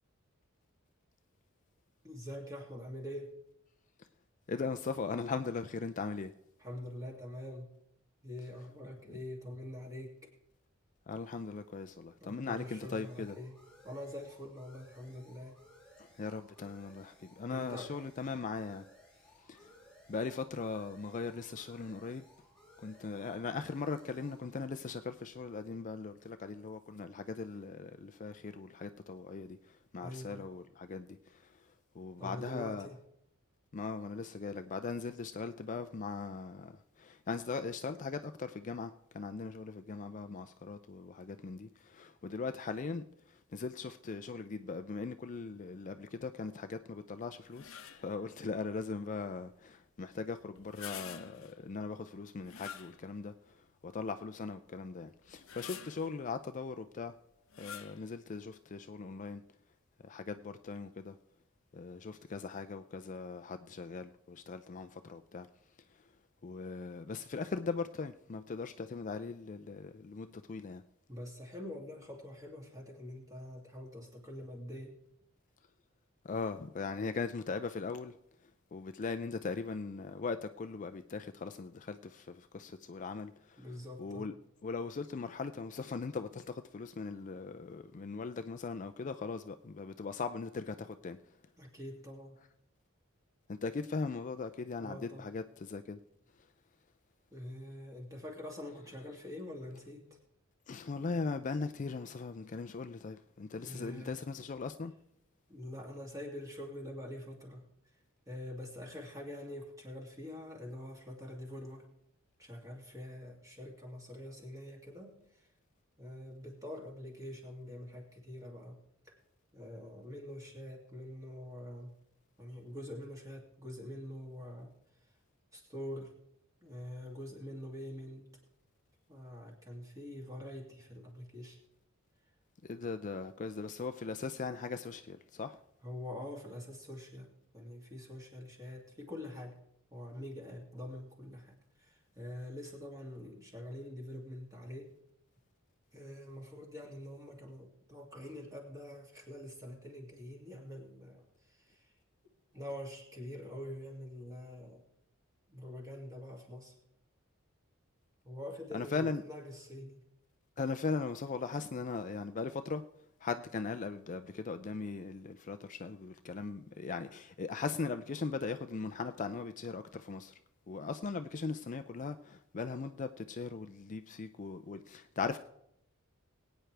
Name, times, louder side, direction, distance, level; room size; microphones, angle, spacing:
voice 1, 2.0-3.3 6.6-7.7 8.2-10.2 12.2-13.5 13.8-15.6 17.5-17.9 30.0-30.5 32.2-33.0 71.1-75.0 83.6-84.3 91.6-92.4 94.8-95.3 97.3-100.2 103.5-104.2 105.5-107.6 108.3-111.9 112.4-115.5 116.0-119.2 119.5-122.0 122.4-124.7 125.5-126.1 126.6-128.3 129.1-131.6 135.8-139.6 139.9-144.9 145.9-151.9 152.5-154.8 155.5-156.8 158.2-160.0, left 1 dB, 15° right, 2.5 m, -45 dB
voice 2, 4.5-6.3 11.1-13.4 16.0-18.9 19.4-19.7 20.1-22.2 22.8-31.7 31.9-32.9 33.7-57.1 57.6-59.4 60.0-61.2 61.7-65.5 66.4-70.8 76.2-78.1 78.7-83.7 84.0-84.3 84.6-91.2 93.5-96.0 100.7-104.9 132.6-135.6 158.7-159.2 160.6-162.8 163.2-170.4 170.7-175.4, left 4 dB, 35° left, 0.4 m, -39 dB
sound 1, 10.7-26.1, equal, 5° left, 3.3 m, -62 dB
sound 2, 47.5-48.2 50.6-51.6 52.4-53.3 53.9-54.0 55.2-56.2 57.5-58.1, left 9 dB, 70° left, 0.8 m, -48 dB
21.0 x 9.1 x 3.4 m
head